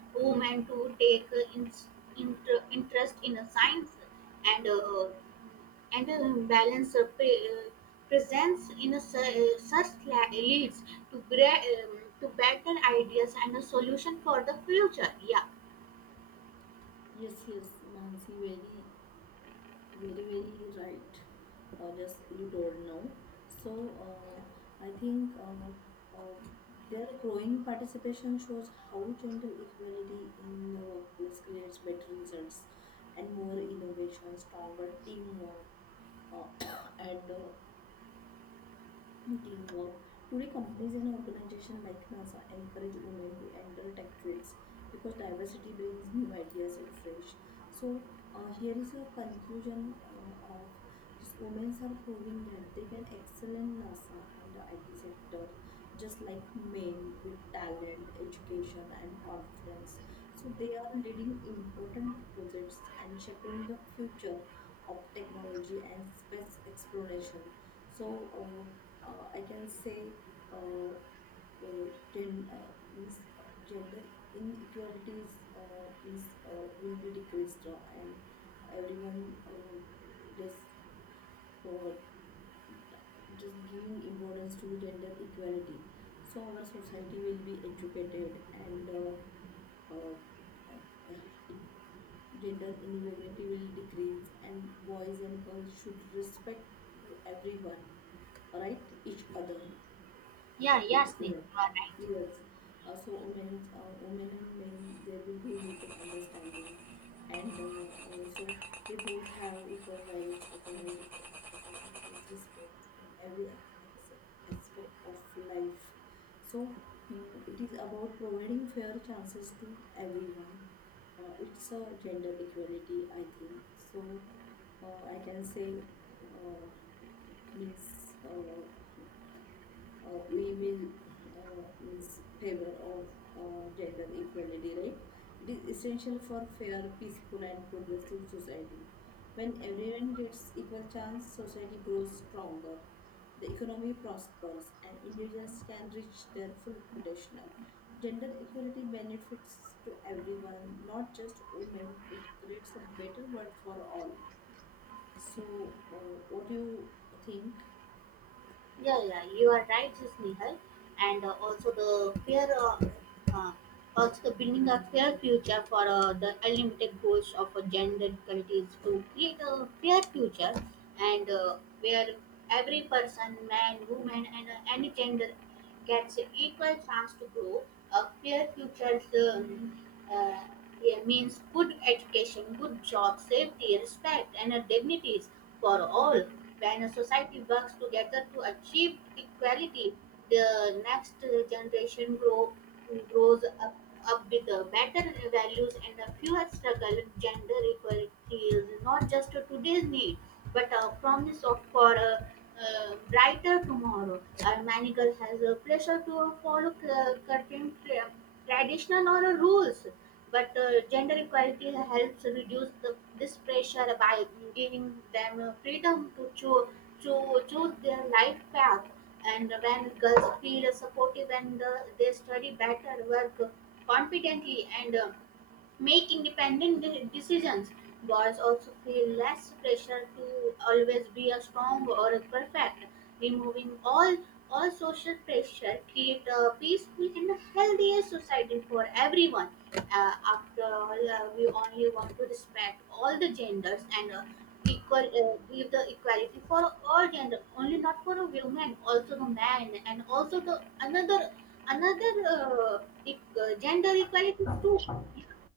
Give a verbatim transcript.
home and to take uh, in, inter, interest in a science and uh, and uh, balance uh, pre- uh, presence in a su- uh, such la- leads to bre- um, to better ideas and a solution for the future. Yeah. Yes, yes, Mansi, very very very right, uh, just you told now. So uh, I think uh, uh, their growing participation shows how gender equality in the workplace creates better results and more innovation, stronger teamwork, uh, and uh, teamwork. Today, companies and organizations like NASA encourage women to enter tech fields because diversity brings new ideas and fresh. So, uh, here is a conclusion uh, of this: women are proving that they can excel in NASA and the I T sector, just like men with talent, education, and confidence. So, they are leading important projects and shaping the future of technology and space exploration. So, uh, uh, I can say uh, uh, gen, uh, means uh, gender inequalities uh, is uh, will be decreased uh, and everyone uh, just uh, just giving importance to gender equality. So our society will be educated and uh, uh, uh, gender inequality will decrease and boys and girls should respect to everyone, right, each other. Yeah, yes, Nick, you are right. Yes. Uh, so women, uh, women and men, there will be mutual understanding, and uh, uh, so they both have equal rights, opportuni- opportunities, respect in every ex- aspect of life. So mm, it is about providing fair chances to everyone. Uh, it's a gender equality, I think. So uh, I can say uh, means. Uh, uh, we will uh, means favor of uh, gender equality, right? It is essential for fair, peaceful, and progressive society. When everyone gets equal chance, society grows stronger, the economy prospers, and individuals can reach their full potential. Gender equality benefits to everyone, not just women. It creates a better world for all. So, uh, what do you think? Yeah, yeah, you are right, Nihal. And uh, also the fair, uh, uh, also the building a fair future for uh, the unlimited goals of uh, gender equality is to create a fair future and uh, where every person, man, woman, and uh, any gender gets an equal chance to grow. A fair future um, uh, yeah, means good education, good job, safety, respect, and uh, dignities for all. When a society works together to achieve equality, the next uh, generation grow, grows up, up with uh, better values and a fewer struggle. Gender equality is not just a today's need, but a promise of for a uh, brighter tomorrow. Our many girl has a pressure to follow uh, certain tra- traditional or uh, rules, but uh, gender equality helps reduce the, this pressure by giving them uh, freedom to choose to choose their life path. And when girls feel supportive and uh, they study better, work confidently, and uh, make independent de- decisions. Boys also feel less pressure to always be a strong or a perfect. Removing all all social pressure create a peaceful and a healthier society for everyone. Uh, after all, uh, we only want to respect all the genders and uh, equal uh, give the equality for all gender, only not for a woman, also the man, and also the another another uh, e- uh, gender equality too.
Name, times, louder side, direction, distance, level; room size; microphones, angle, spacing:
voice 1, 0.1-1.7 2.2-3.8 4.4-5.1 5.9-7.7 8.1-10.7 11.1-12.0 12.2-15.5 100.6-101.9 145.5-145.6 146.9-147.0 158.8-160.5 161.0-162.8 163.3-163.5 164.0-166.7 167.0-170.7 171.0-171.6 171.8-172.1 172.5-175.3 175.9-177.1 177.4-177.6 177.9-179.7 180.1-180.4 180.8-185.2 185.6-186.3 186.6-188.9 189.4-189.9 190.3-192.5 192.9-193.7 194.0-198.1 198.3-200.1 200.5-202.2 202.6-208.1 208.5-209.7 210.3-212.9 213.2-216.7 217.0-218.8 219.2-223.5 223.9-225.1 225.8-227.7 228.0-228.6 228.9-229.4 229.6-232.7 233.2-234.2 234.5-239.5 239.7-242.3 242.6-242.7 243.0-244.2 244.6-251.3 251.7-254.3 254.6-254.8, right 10 dB, 60° right, 0.5 m, -29 dB
voice 2, 17.1-19.1 19.9-21.3 21.8-35.7 36.3-37.6 39.3-44.5 44.9-64.5 64.9-70.2 70.5-71.1 71.6-78.3 78.6-79.9 80.3-80.6 81.1-81.3 81.6-82.1 82.7-86.1 86.3-89.3 89.9-90.3 90.7-91.8 92.3-97.9 98.5-99.8 100.9-101.4 102.0-107.0 107.3-114.2 114.5-116.8 117.1-120.7 121.2-123.7 123.9-124.4 124.8-126.8 127.5-129.5 130.0-138.9 139.4-142.9 143.4-147.7 148.0-149.6 149.8-154.3 155.2-157.7 244.6-244.9 254.0-255.1, left 5 dB, 30° left, 0.6 m, -43 dB
sound 1, 104.7-105.1 105.5-112.7, right 2 dB, 10° right, 0.5 m, -50 dB
2.3 x 2.1 x 3.6 m
cardioid pair, 110°, 17 cm